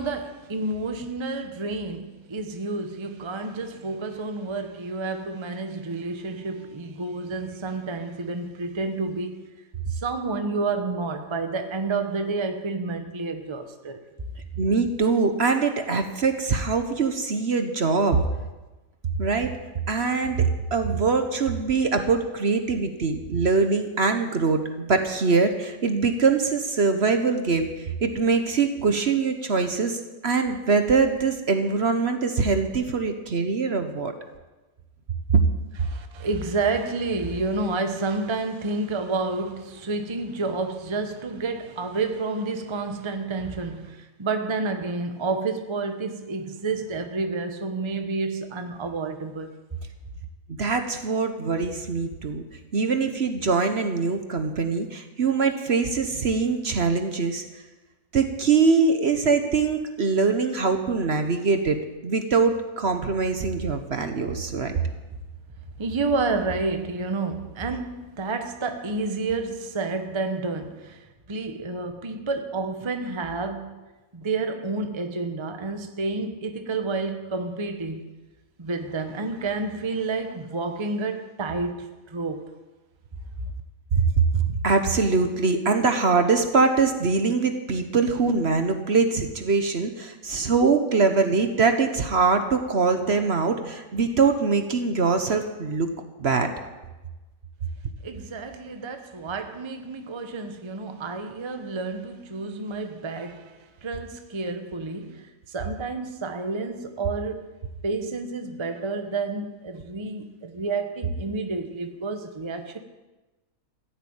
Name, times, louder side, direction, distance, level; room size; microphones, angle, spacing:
voice 1, 0.0-9.5 9.9-14.0 35.8-49.5 65.8-78.0 78.6-82.5 98.0-107.5 107.8-112.8, right 3 dB, 25° right, 0.9 m, -30 dB
voice 2, 14.6-18.2 19.2-19.5 19.9-34.1 35.3-35.4 50.5-52.4 52.7-57.4 58.1-64.7 84.0-84.1 84.3-95.9 96.2-96.5, right 4 dB, 50° right, 1.2 m, -23 dB
15.0 x 7.5 x 8.7 m
omnidirectional pair, 1.5 m